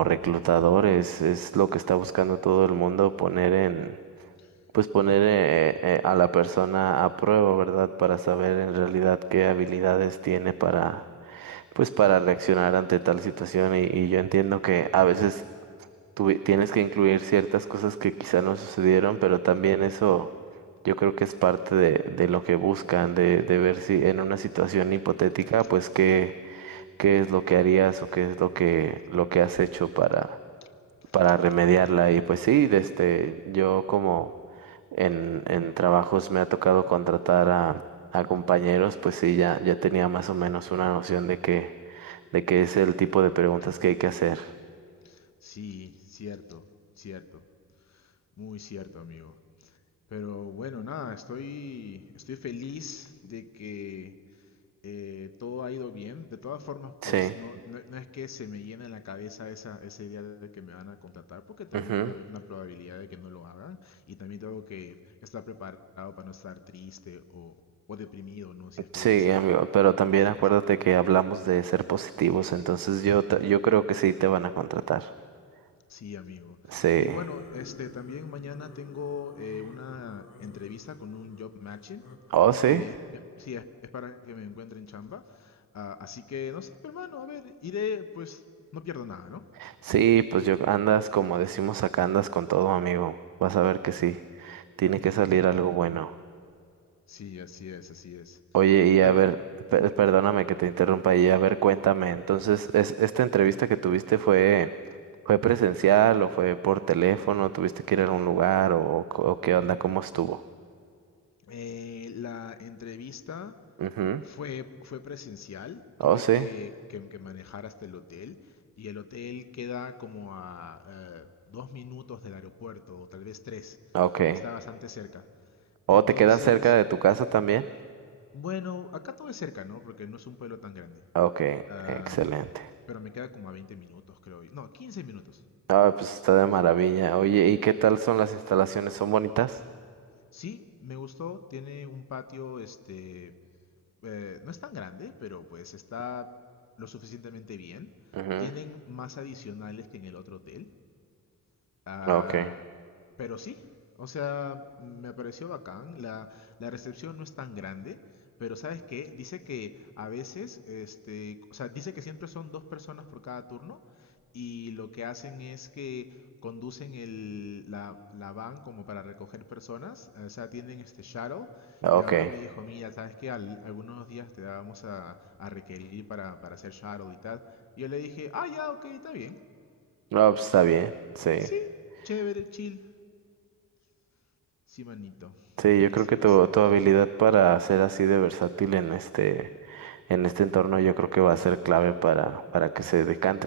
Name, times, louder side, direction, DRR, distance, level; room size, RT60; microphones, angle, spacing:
voice 1, 0.0-4.0 4.7-15.4 16.2-20.3 20.8-30.4 31.1-37.8 38.1-44.5 57.0-57.3 61.7-62.1 68.9-75.1 76.7-77.2 82.3-82.8 89.6-93.2 93.4-96.1 98.5-99.3 99.7-104.7 105.3-110.4 113.8-114.2 116.0-116.5 123.9-124.4 125.9-127.7 131.1-131.6 131.9-132.7 135.7-139.6 148.1-148.5 152.1-152.5 171.8-172.3 180.1-181.5 185.6-193.4, right 10 dB, 85° right, 16 dB, 0.6 m, -23 dB
voice 2, 45.0-46.6 47.0-47.4 47.9-49.4 49.6-49.8 50.1-54.1 54.8-65.0 65.2-67.6 67.9-69.5 75.9-82.0 82.7-82.9 83.4-83.6 83.9-88.4 88.7-89.4 97.1-98.4 99.0-99.2 99.7-99.9 111.5-113.5 114.2-123.8 124.3-125.2 125.9-126.7 128.3-131.0 131.7-132.2 132.9-135.4 136.4-136.5 140.3-143.3 144.0-146.3 146.8-147.9 148.4-150.7 151.9-152.6 153.2-153.7 154.0-158.0 158.4-179.4 181.4-181.7 182.0-182.9 184.7-185.5 186.0-186.4, left 7 dB, 55° left, 11 dB, 1.0 m, -40 dB
sound 1, 72.9-73.2 74.7-75.3 76.7-82.2, left 3 dB, 75° left, 3.2 m, -49 dB
25.5 x 19.0 x 6.8 m, 2.4 s
wide cardioid pair, 115°, 33 cm